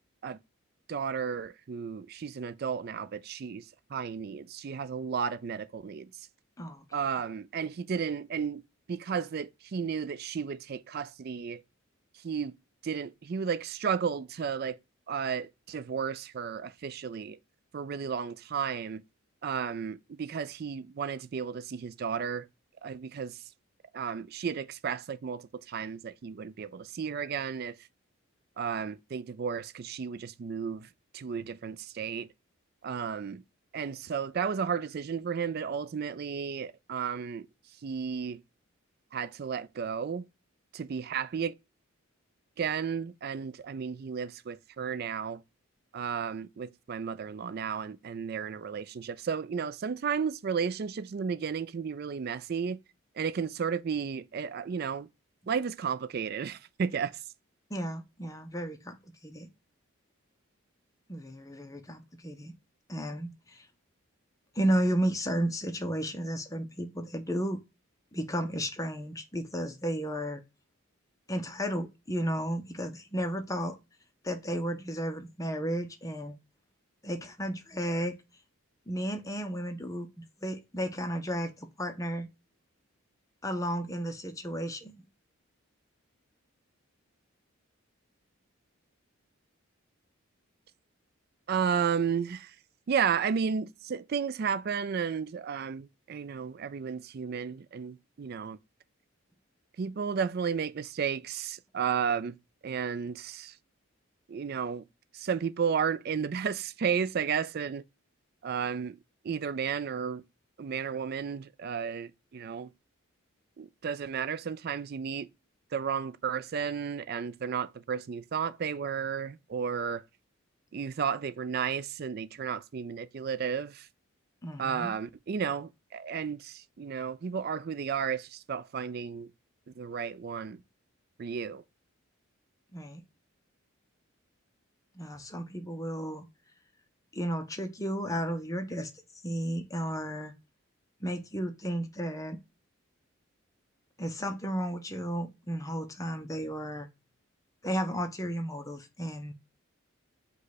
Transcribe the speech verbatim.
a daughter who she's an adult now, but she's high needs. She has a lot of medical needs. Oh. Okay. Um, and he didn't, and because that he knew that she would take custody, he didn't, he like struggled to like uh, divorce her officially for a really long time um, because he wanted to be able to see his daughter uh, because um, she had expressed like multiple times that he wouldn't be able to see her again if um, they divorced because she would just move to a different state. Um, and so that was a hard decision for him, but ultimately um, he had to let go to be happy again. And I mean, he lives with her now, um, with my mother-in-law now, and, and they're in a relationship. So, you know, sometimes relationships in the beginning can be really messy, and it can sort of be, uh, you know, life is complicated, I guess. Yeah, yeah, very complicated. Very, very complicated. And, you know, you meet certain situations and certain people that do become estranged because they are entitled, you know, because they never thought that they were deserving of marriage, and they kind of drag, men and women do, do it, they kind of drag the partner along in the situation. Um, yeah, I mean, things happen, and, um, you know, everyone's human, and, you know, people definitely make mistakes, um, and, you know, some people aren't in the best space, I guess, and, um, either man or man or woman, uh, you know, doesn't matter. Sometimes you meet the wrong person, and they're not the person you thought they were, or you thought they were nice and they turn out to be manipulative. Mm-hmm. Um, you know, and, you know, people are who they are. It's just about finding the right one for you. Right. Uh, some people will, you know, trick you out of your destiny or make you think that there's something wrong with you, and the whole time they are, they have an ulterior motive, and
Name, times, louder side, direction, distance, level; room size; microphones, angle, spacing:
voice 1, 0.9-3.6 3.9-6.1 6.9-8.6 8.9-11.6 12.2-12.5 12.8-14.8 15.1-17.4 17.7-19.0 19.4-22.5 22.8-23.4 23.9-27.8 28.6-30.9 31.1-32.3 32.8-33.4 33.7-37.5 37.8-38.4 39.1-40.2 40.7-41.5 42.6-45.4 45.9-52.8 53.2-55.1 55.5-57.2 91.5-92.5 92.9-98.6 99.8-102.4 102.6-103.5 104.3-104.8 105.1-107.8 108.4-109.0 109.2-110.2 110.6-112.7 113.6-115.3 115.7-120.0 120.7-123.9 124.6-129.3 129.8-130.6 131.2-131.6, right 6 dB, 45° right, 0.3 m, -33 dB
voice 2, 57.7-59.0 59.2-59.5 61.1-62.5 62.9-63.7 64.6-67.6 68.1-70.4 71.3-73.8 74.2-76.4 77.0-78.2 78.9-82.3 83.4-85.0 124.4-124.9 132.7-133.0 135.0-136.3 137.1-138.9 139.2-140.3 141.0-142.4 144.0-146.9 147.6-149.3, equal, 15° left, 0.6 m, -33 dB
5.2 x 2.3 x 4.0 m
head